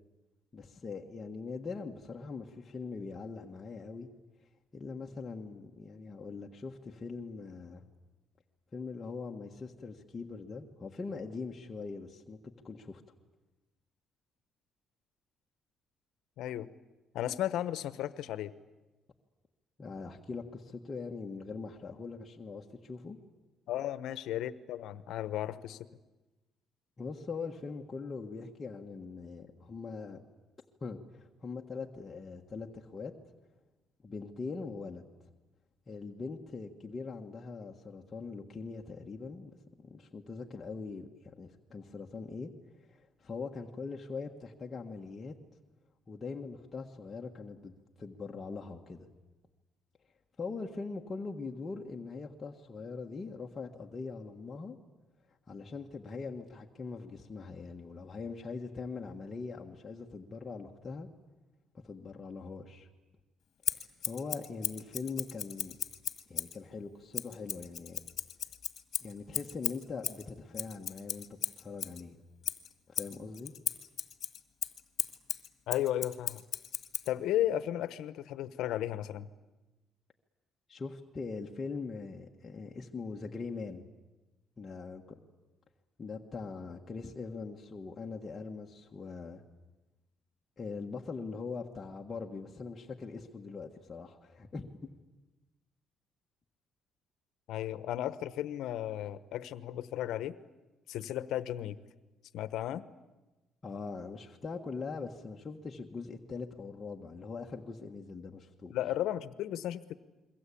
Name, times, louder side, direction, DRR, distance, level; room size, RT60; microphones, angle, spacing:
voice 1, 0.5-4.1 4.7-7.9 8.7-12.4 12.6-13.0 19.8-23.2 27.0-30.2 30.8-33.1 34.0-35.1 35.9-39.5 39.8-42.5 42.8-45.3 46.1-49.1 50.4-54.8 55.5-61.1 61.8-62.9 64.1-65.7 66.3-68.0 69.0-72.2 72.9-73.5 80.7-83.8 84.6-85.2 86.0-89.4 90.6-94.7 103.6-108.7, left 4 dB, 30° left, 0 dB, 1.6 m, -42 dB
voice 2, 16.4-16.7 17.1-18.5 23.7-25.9 75.7-76.4 77.1-79.3 97.5-100.3 100.9-101.8 102.3-102.8 108.7-110.0, left 12 dB, 80° left, 14 dB, 1.1 m, -34 dB
Scissors, 63.6-66.6 67.1-72.0 72.4-77.1, left 9 dB, 55° left, 1.8 m, -37 dB
29.5 x 22.5 x 8.6 m, 1.1 s
cardioid pair, 125°, 0 cm